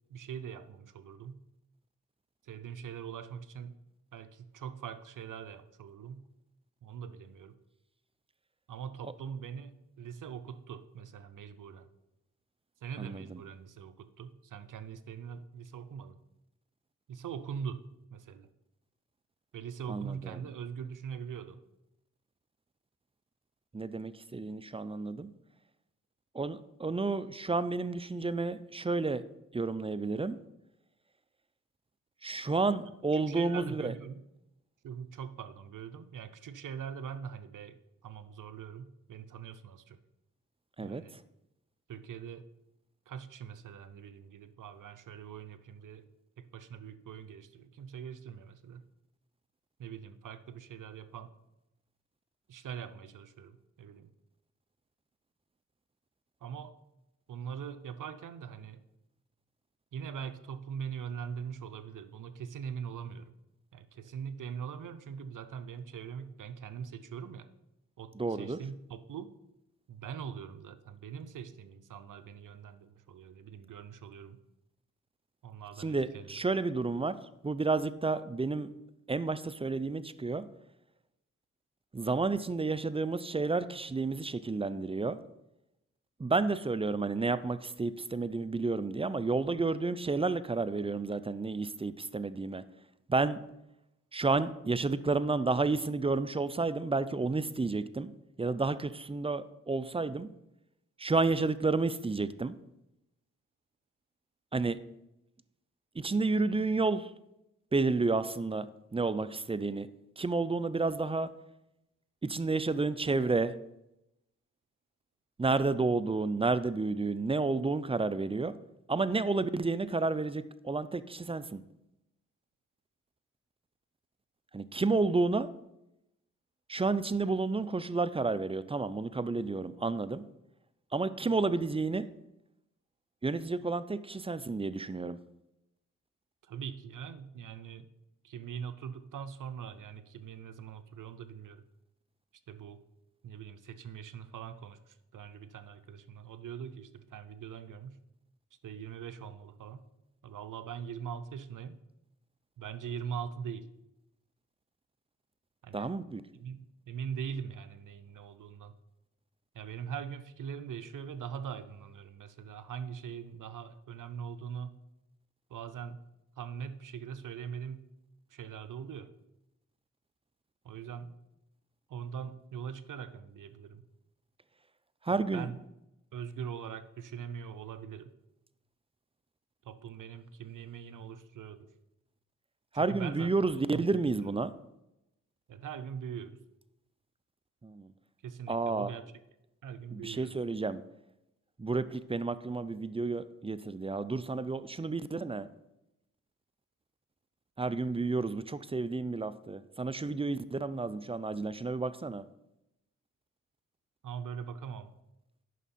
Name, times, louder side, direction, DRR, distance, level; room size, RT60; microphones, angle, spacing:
voice 1, 0.1-1.4 2.4-3.8 4.1-6.2 6.8-7.6 8.7-11.9 12.8-16.2 17.1-17.8 18.1-18.5 19.5-21.6 33.1-34.2 34.8-40.0 40.8-41.2 41.9-42.5 43.1-46.1 46.4-48.8 49.8-51.3 52.5-54.1 56.4-56.8 57.3-58.8 59.9-63.3 63.7-67.5 68.0-69.3 69.9-74.4 75.4-76.4 136.4-137.9 138.2-141.6 142.5-142.8 143.2-148.0 148.6-149.8 150.2-151.8 152.6-153.7 155.6-155.9 156.3-158.7 159.5-164.8 165.5-166.0 166.4-167.9 168.3-169.1 170.6-171.2 171.9-173.8 175.1-175.6 176.1-178.1 179.6-181.7 182.7-183.3 183.7-184.4 185.5-186.4 188.2-189.0 189.6-190.4 204.0-204.9, right 7 dB, 75° right, 11 dB, 0.6 m, -42 dB
voice 2, 13.0-13.4 19.9-20.4 23.7-25.3 26.3-29.2 29.5-30.4 32.2-33.9 40.8-41.0 68.2-68.6 75.8-77.2 77.4-78.7 79.1-80.5 81.9-85.2 86.2-92.6 93.1-93.4 94.1-98.1 98.4-100.3 101.0-102.6 104.5-104.8 106.0-107.1 107.7-108.7 108.9-109.9 110.2-111.3 112.2-113.5 115.4-118.5 118.9-121.6 124.5-125.5 126.7-130.3 130.9-132.1 133.2-135.2 155.7-156.2 175.1-175.5 182.8-184.5 187.6-187.9 188.5-188.9 189.9-190.8 191.6-195.5 197.6-202.2, right 3 dB, 20° right, 15 dB, 0.5 m, -31 dB
9.2 x 5.9 x 4.2 m, 0.88 s
cardioid pair, 55°, 31 cm